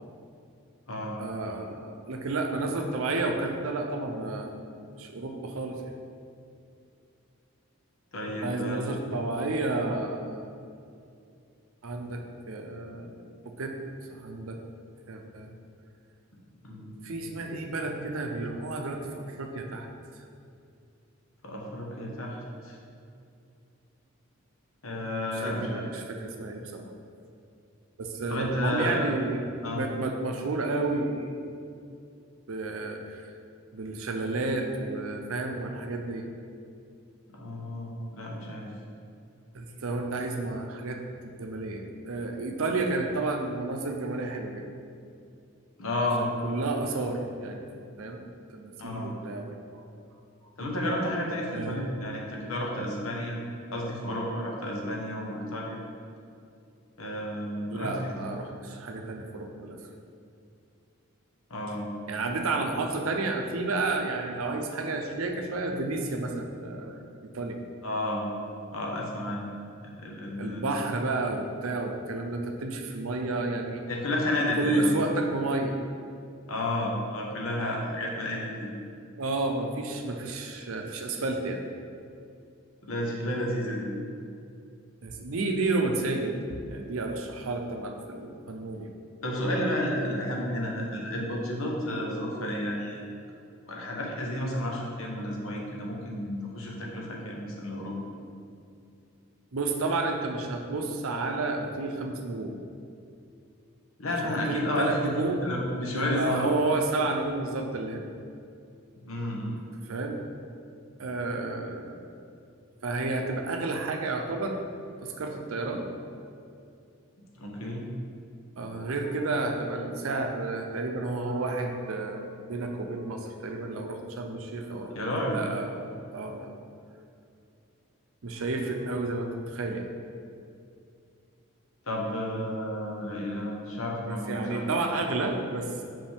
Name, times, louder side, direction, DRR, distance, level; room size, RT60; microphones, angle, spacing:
voice 1, 1.2-5.9 8.4-10.5 11.8-13.1 13.4-13.8 14.1-14.6 15.1-15.5 17.0-19.9 25.3-26.9 28.0-31.4 32.5-33.3 33.7-36.2 39.5-41.0 41.3-44.6 46.2-47.7 48.0-48.2 48.5-49.9 51.5-51.9 57.7-59.8 62.1-67.6 70.4-73.8 74.6-75.8 79.2-81.6 85.0-86.4 86.7-88.9 99.5-102.6 104.1-105.5 105.9-108.0 109.9-110.2 111.0-112.1 112.8-114.6 115.0-115.9 118.6-126.6 128.2-129.9 134.1-135.8, right 2 dB, 80° right, 4 dB, 0.6 m, -31 dB
voice 2, 8.1-8.8 16.6-17.0 21.4-22.4 22.6-22.8 24.8-25.9 28.3-29.1 29.6-29.8 37.3-38.7 45.8-46.2 48.8-49.1 50.6-53.4 53.7-55.8 57.0-58.1 61.5-61.9 67.8-68.2 68.7-69.5 69.8-70.8 73.9-74.9 76.5-78.7 82.8-83.9 89.2-93.0 93.7-98.0 104.0-105.1 105.4-106.5 109.0-109.6 117.4-117.9 124.9-125.4 131.9-134.9, left 1 dB, 80° left, -1 dB, 1.1 m, -31 dB
5.4 x 5.3 x 3.5 m, 2.5 s
head